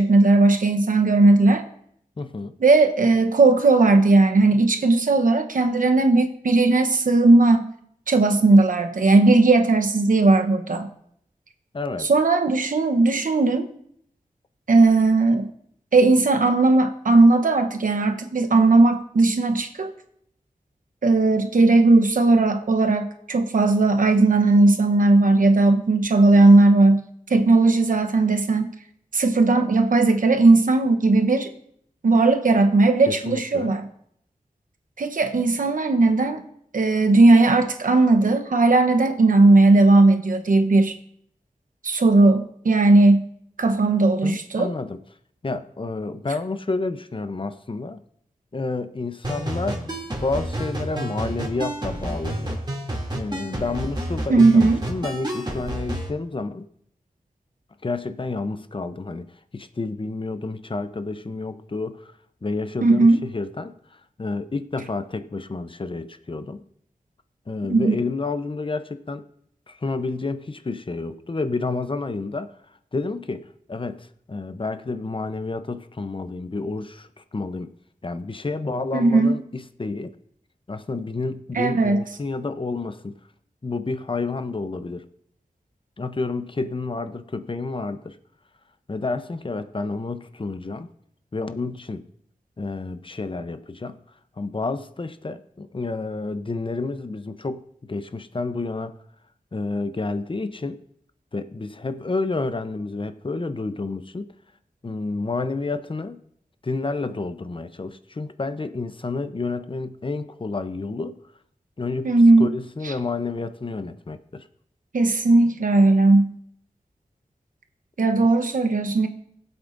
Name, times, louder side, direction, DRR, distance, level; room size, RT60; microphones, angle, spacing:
voice 1, 0.0-1.6 2.6-7.6 8.1-10.9 12.0-13.7 14.7-15.5 15.9-19.9 21.0-27.0 27.3-28.7 29.1-31.5 32.0-33.9 35.0-36.4 36.7-41.0 41.8-43.3 43.6-44.7 54.3-54.8 62.8-63.2 67.7-67.9 78.9-79.3 81.5-82.0 112.0-112.5 114.9-116.3 118.0-119.1, right 2 dB, 70° right, 6 dB, 0.9 m, -17 dB
voice 2, 2.2-2.6 11.7-12.1 33.1-33.7 44.2-45.0 45.4-48.0 48.5-49.8 50.2-52.6 53.1-56.7 57.8-59.3 59.5-62.1 62.4-66.6 67.5-69.2 69.7-72.5 72.9-77.7 78.0-80.1 80.7-83.1 83.6-85.1 86.0-88.2 88.9-90.9 91.3-92.1 92.6-94.0 94.4-99.0 99.5-100.8 101.3-104.3 104.8-106.2 106.6-111.2 111.8-114.5, left 3 dB, 35° left, 11 dB, 0.7 m, -30 dB
sound 1, 49.2-56.1, right 1 dB, 30° right, 2.6 m, -30 dB
16.5 x 8.0 x 2.6 m, 0.68 s
cardioid pair, 50°, 14 cm